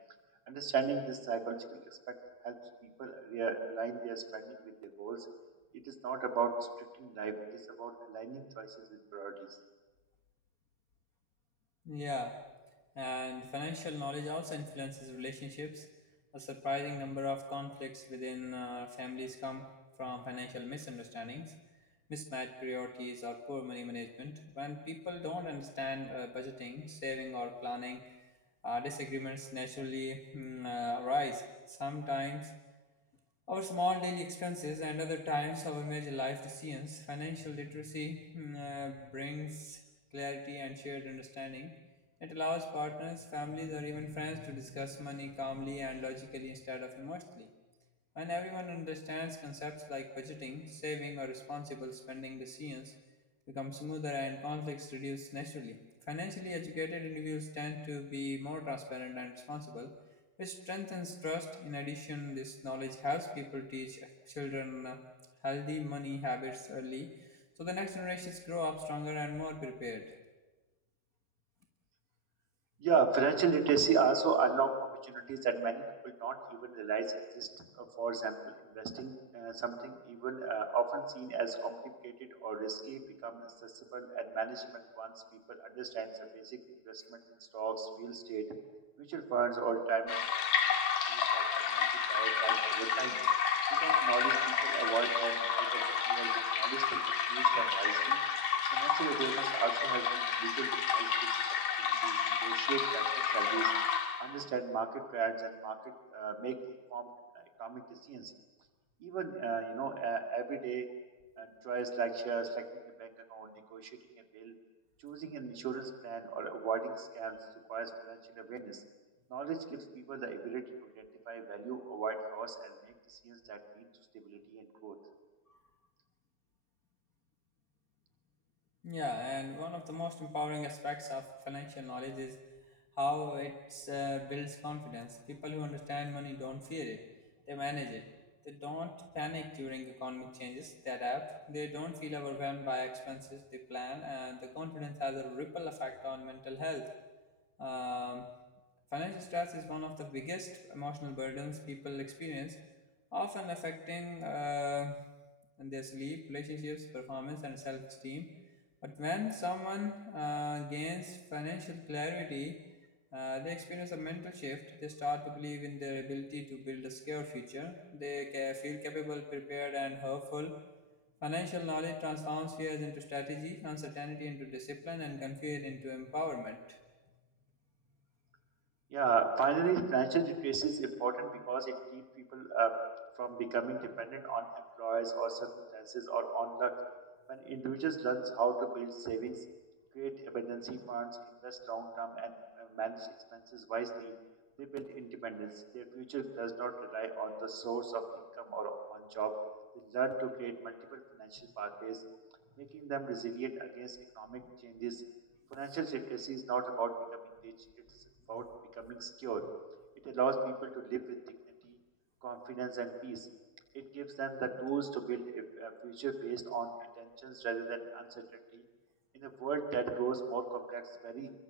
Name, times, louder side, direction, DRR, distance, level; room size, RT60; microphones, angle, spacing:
voice 1, 0.5-1.9 2.4-2.6 3.0-5.3 5.7-6.5 7.0-8.8 9.1-9.6 72.8-78.4 78.6-81.8 82.0-85.1 85.5-87.2 87.5-88.5 89.1-90.8 91.1-93.2 93.8-94.4 94.6-95.8 96.1-97.0 97.3-98.2 98.7-101.4 101.8-103.7 104.2-105.8 106.1-106.6 106.9-107.1 107.6-108.3 109.0-110.9 111.4-112.6 113.0-113.9 114.3-114.5 115.0-117.4 117.7-118.8 119.3-120.6 121.0-123.8 124.2-125.0 178.9-182.0 182.3-182.7 183.2-184.5 184.8-186.7 187.3-189.5 190.0-191.2 191.4-194.1 194.6-198.0 198.4-199.3 199.8-202.0 202.6-205.0 205.5-206.9 207.4-207.5 207.9-208.4 208.8-209.4 210.0-211.2 211.6-211.8 212.2-213.3 213.8-216.7 217.0-218.2 218.5-218.6 219.2-221.3, right 5 dB, 65° right, 4 dB, 3.8 m, -36 dB
voice 2, 11.8-12.4 12.9-15.8 16.3-19.7 20.0-21.4 22.1-28.0 28.6-32.5 33.5-39.8 40.1-41.7 42.2-47.5 48.1-52.9 53.5-55.8 56.1-59.9 60.4-65.0 65.4-70.0 95.8-95.9 128.8-132.4 133.0-137.0 137.5-138.0 138.4-146.9 147.6-148.3 148.9-152.6 153.1-155.0 155.6-158.3 158.8-162.6 163.1-170.5 171.2-176.8 201.4-201.5, left 3 dB, 60° left, 4 dB, 0.9 m, -39 dB
sound 1, 90.1-104.4, left 7 dB, 85° left, 3.9 m, -31 dB
28.5 x 23.5 x 7.5 m, 1.3 s
omnidirectional pair, 4.0 m